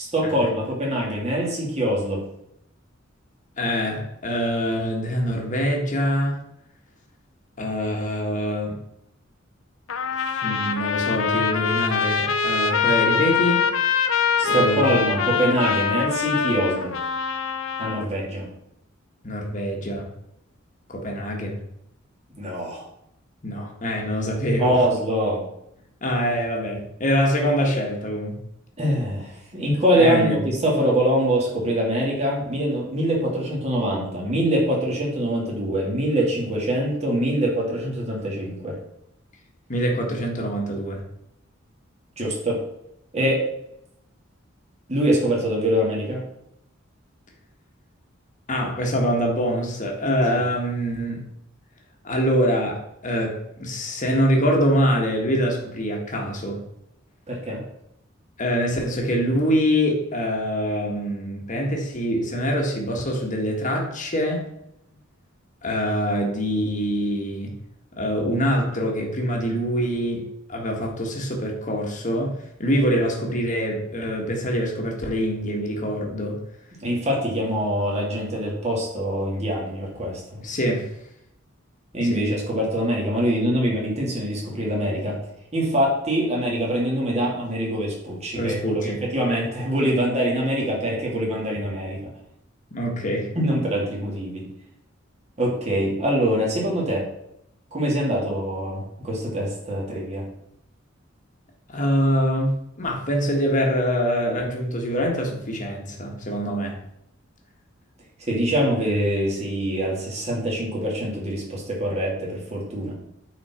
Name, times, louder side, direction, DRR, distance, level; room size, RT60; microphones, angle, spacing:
voice 1, 0.0-2.2 14.4-16.9 17.8-18.5 22.4-22.8 24.6-25.4 28.8-38.8 42.2-42.6 43.1-43.4 44.9-46.2 57.3-57.6 76.8-80.4 81.9-85.2 85.5-88.6 89.0-92.0 93.3-94.4 95.4-97.1 97.7-100.2 108.3-112.9, right 1 dB, 35° right, -3 dB, 2.5 m, -24 dB
voice 2, 3.6-6.4 7.6-8.8 10.3-13.7 14.4-15.2 19.2-20.1 20.9-21.6 23.4-24.9 26.0-28.4 30.0-30.4 39.7-41.0 48.5-51.2 52.0-56.6 58.4-64.4 65.6-67.5 68.0-72.3 72.6-76.4 80.4-80.9 82.1-82.2 88.3-89.0 92.7-93.3 101.7-106.7, equal, 40° left, 0 dB, 1.6 m, -24 dB
Trumpet, 9.9-18.1, left 6 dB, 90° left, 0.6 m, -24 dB
8.8 x 4.3 x 4.4 m, 0.78 s
head